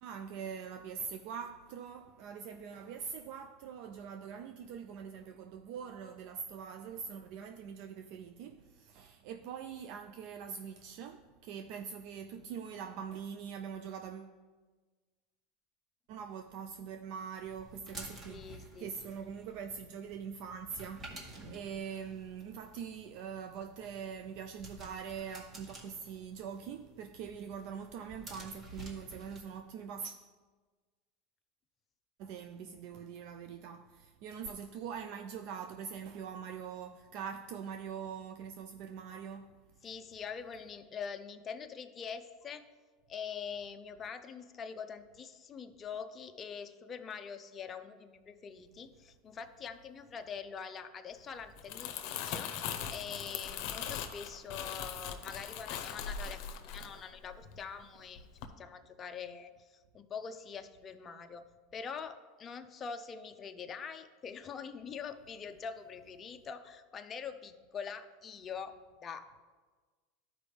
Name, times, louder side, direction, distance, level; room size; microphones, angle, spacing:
voice 1, 0.0-14.4 16.1-30.2 32.2-39.5, right 7 dB, 60° right, 0.4 m, -43 dB
sound 1, 17.4-29.4, right 1 dB, 30° right, 1.8 m, -52 dB
voice 2, 18.3-18.9 39.8-42.6 43.1-59.5 59.9-61.5 61.7-68.7 69.0-69.3, left 6 dB, 30° left, 0.6 m, -44 dB
Crumpling crinkling, 51.4-57.8 58.2-58.4, left 8 dB, 60° left, 0.7 m, -40 dB
12.0 x 5.1 x 3.3 m
supercardioid pair, 120°, 0 cm